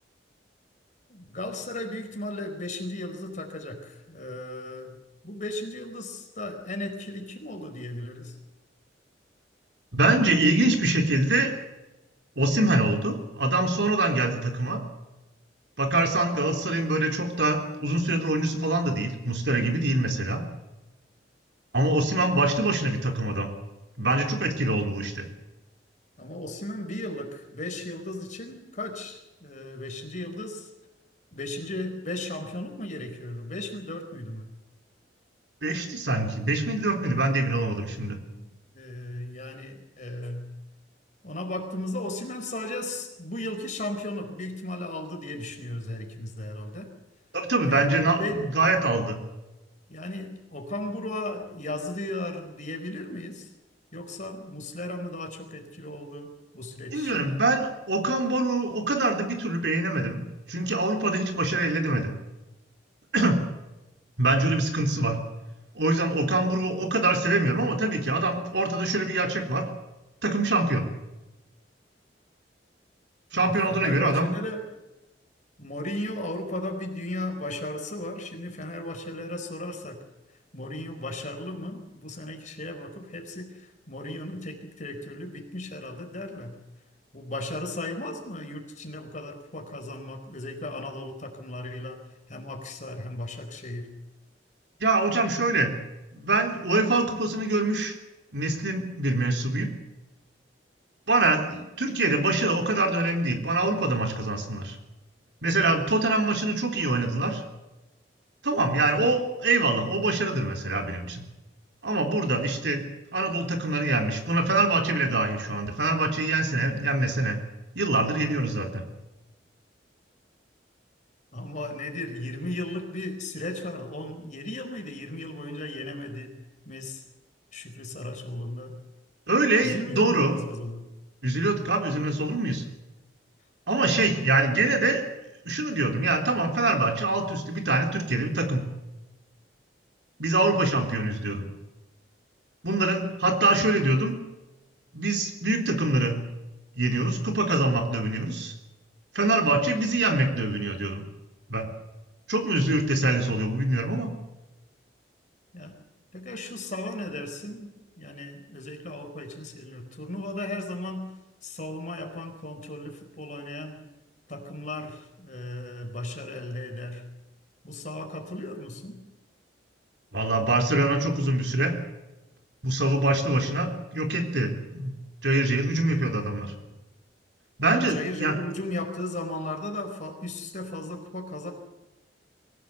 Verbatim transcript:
Galatasaray büyük ihtimalle beşinci yıldızı takacak. Ee, bu beşinci yıldızda en etkili kim oldu diyebiliriz? Bence ilginç bir şekilde Osimhen oldu. Adam sonradan geldi takıma. Bakarsan Galatasaray'ın böyle çok da uzun süredir oyuncusu falan da değil. Muslera gibi değil mesela. Ama Osimhen başlı başına bir takım adam. Bence çok etkili oldu bu işte. Ama Osimhen bir yıllık, beş yıldız için kaç? Ee, beşinci yıldız, beşinci, beş şampiyonluk mu gerekiyordu? Beş mi, dört müydü? Beşti sanki. Beş miydi dört müydü? Ben de emin olamadım şimdi. Ee, yani e, ona baktığımızda Osimhen sadece bu yılki şampiyonluk büyük ihtimalle aldı diye düşünüyoruz her ikimiz de herhalde. Tabii tabii bence Ve gayet aldı. yani Okan Buruk'a yazılıyor diyebilir miyiz? Yoksa Muslera mı daha çok etkili oldu bu süreç Bilmiyorum. içinde? Ben Okan Buruk'u o kadar da bir türlü beğenemedim. Çünkü Avrupa'da hiç başarı elde edemedi. Bence öyle bir sıkıntısı var. O yüzden Okan Buruk'u o kadar sevemiyorum ama tabii ki adam ortada şöyle bir gerçek var. Takım şampiyon. Şampiyon olduğuna göre adam Fenerbahçe'de de Mourinho Avrupa'da bir dünya başarısı var. Şimdi Fenerbahçelilere sorarsak Mourinho başarılı mı? Bu seneki şeye bakıp hepsi Mourinho'nun teknik direktörlüğü bitmiş herhalde derler. Bu başarı sayılmaz mı? Yurt içinde bu kadar kupa kazanmak, özellikle Anadolu takımlarıyla hem Akhisar hem Başakşehir. ya hocam şöyle ben UEFA Kupası'nı görmüş neslin bir mensubuyum. Bana Türkiye'de başarı o kadar da önemli değil. Bana Avrupa'da maç kazansınlar. Mesela Tottenham maçını çok iyi oynadılar. Tamam yani o eyvallah o başarıdır mesela benim için. Ama burada işte Anadolu takımları yenmiş. Buna Fenerbahçe bile dahil şu anda. Fenerbahçe'yi yensene, yenmesene. Yıllardır yeniyoruz zaten. Ama nedir? yirmi yıllık bir süreç var. on yedi yıl mıydı? yirmi yıl boyunca yenemediğimiz Şükrü Saraçoğlu'nda. Öyle Üzülmüyor muydunuz o doğru. zaman? Üzülüyorduk abi üzülmesi olur muyuz? Ama şey yani gene de şunu diyordum yani tamam Fenerbahçe alt üstü bir tane Türkiye'de bir takım. Biz Avrupa şampiyonuyuz diyordum. Bunların hatta şöyle diyordum. Biz büyük takımları yeniyoruz. Kupa kazanmakla övünüyoruz. Fenerbahçe bizi yenmekle övünüyor diyordum ben. Çok mu üzülür tesellisi oluyor bu bilmiyorum ama. Ya, peki şu sava ne dersin? Yani özellikle Avrupa için söylüyorum. Turnuvada her zaman savunma yapan, kontrollü futbol oynayan takımlar e, başarı elde eder. Bu sava katılıyor musun? Vallahi Barcelona çok uzun bir süre bu savı başlı başına yok etti. Cayır cayır hücum yapıyordu adamlar. Bence Cayır cayır yani hücum yaptığı zamanlarda da fa- üst üste fazla kupa kazan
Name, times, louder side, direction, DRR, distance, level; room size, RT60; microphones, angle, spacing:
voice 1, 1.1-4.9 5.2-8.3 26.2-30.7 31.3-34.5 38.3-38.5 38.7-40.5 41.2-46.9 47.6-48.4 49.9-53.5 53.9-57.4 73.3-74.7 75.6-80.0 80.5-86.6 87.1-92.0 92.3-93.9 121.3-126.4 126.6-127.0 127.5-128.7 129.6-130.9 155.5-155.8 156.1-157.7 158.0-161.1 161.4-163.8 164.3-167.0 167.6-169.0 177.7-181.5, left 1 dB, 45° left, 4 dB, 4.7 m, -36 dB
voice 2, 9.9-11.5 12.4-14.8 15.8-20.4 21.7-23.5 24.0-25.2 35.6-38.2 47.3-49.2 56.9-60.2 60.5-62.1 63.1-63.4 64.2-65.2 65.8-69.6 70.2-70.8 73.3-74.3 94.8-95.7 96.1-97.9 98.3-99.7 101.1-104.8 105.4-107.4 108.4-111.2 111.8-112.8 113.1-117.4 117.8-118.8 129.3-130.3 131.2-132.6 133.7-135.0 135.5-138.6 140.2-141.5 142.6-144.2 144.9-146.2 146.8-148.5 149.1-151.0 151.5-151.7 152.3-154.1 170.1-171.7 172.6-174.9 175.2-176.5 177.6-178.4, right 2 dB, 75° right, 4 dB, 3.9 m, -24 dB
24.0 x 17.0 x 8.1 m, 1.0 s
head